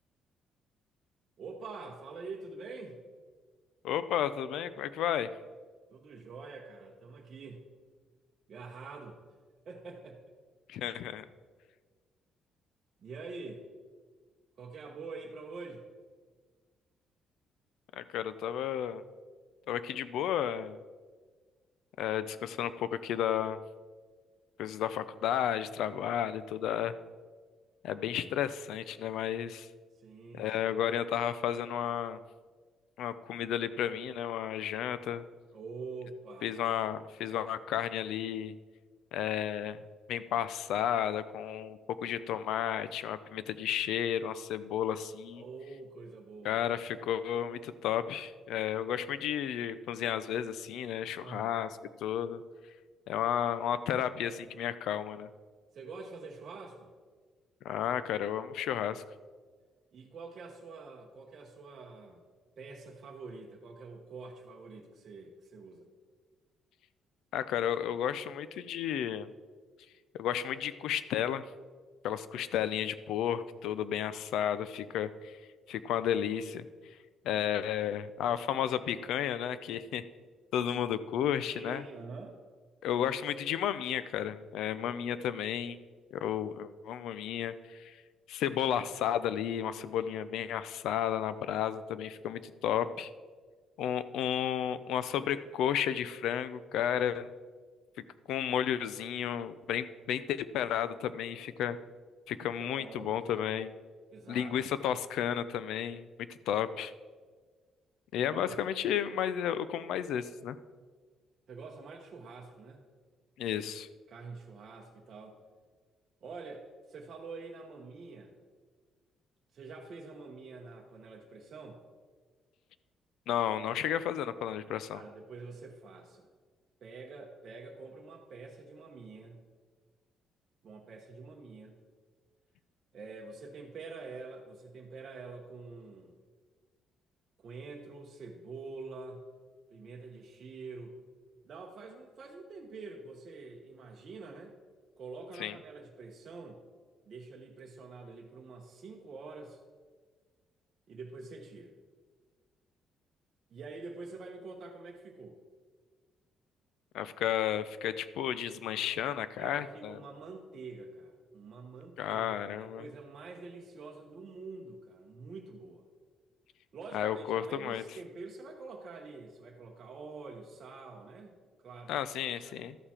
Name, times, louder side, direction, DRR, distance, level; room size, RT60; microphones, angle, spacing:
voice 1, 1.4-3.0 5.9-7.6 8.5-9.2 9.6-10.2 13.0-13.6 14.6-15.8 30.0-30.8 35.5-36.6 45.3-46.6 51.2-51.6 55.7-56.9 59.9-62.2 62.6-65.9 81.5-82.4 102.5-103.7 104.1-104.6 108.3-108.6 111.5-112.8 114.1-115.4 116.2-118.3 119.5-121.8 124.9-126.3 126.8-129.4 130.6-131.7 132.9-136.1 137.4-139.2 139.7-141.0 141.4-144.5 145.0-146.6 147.1-149.6 150.9-151.7 153.5-155.4 159.4-165.8 166.7-171.3 171.6-172.0 172.2-172.6, right 4 dB, 45° right, 0 dB, 0.9 m, -46 dB
voice 2, 3.8-5.3 10.7-11.3 17.9-19.0 19.7-20.8 22.0-23.6 24.6-26.9 27.8-29.7 30.3-32.2 33.0-35.2 36.4-38.5 39.1-39.8 40.1-45.4 46.4-51.7 52.0-52.4 53.1-55.3 57.6-59.0 67.3-69.3 70.2-71.5 72.0-75.4 75.7-76.6 77.2-80.0 80.5-81.8 82.8-85.8 86.1-88.0 88.3-93.1 93.8-97.3 98.3-101.8 102.3-103.7 104.3-106.0 106.5-106.9 108.1-110.6 113.4-113.9 123.3-125.0 145.4-145.6 156.9-160.0 162.0-162.9 166.9-167.8 171.9-172.8, left 10 dB, 80° left, 14 dB, 0.5 m, -32 dB
12.5 x 6.9 x 4.3 m, 1.5 s
cardioid pair, 150°, 0 cm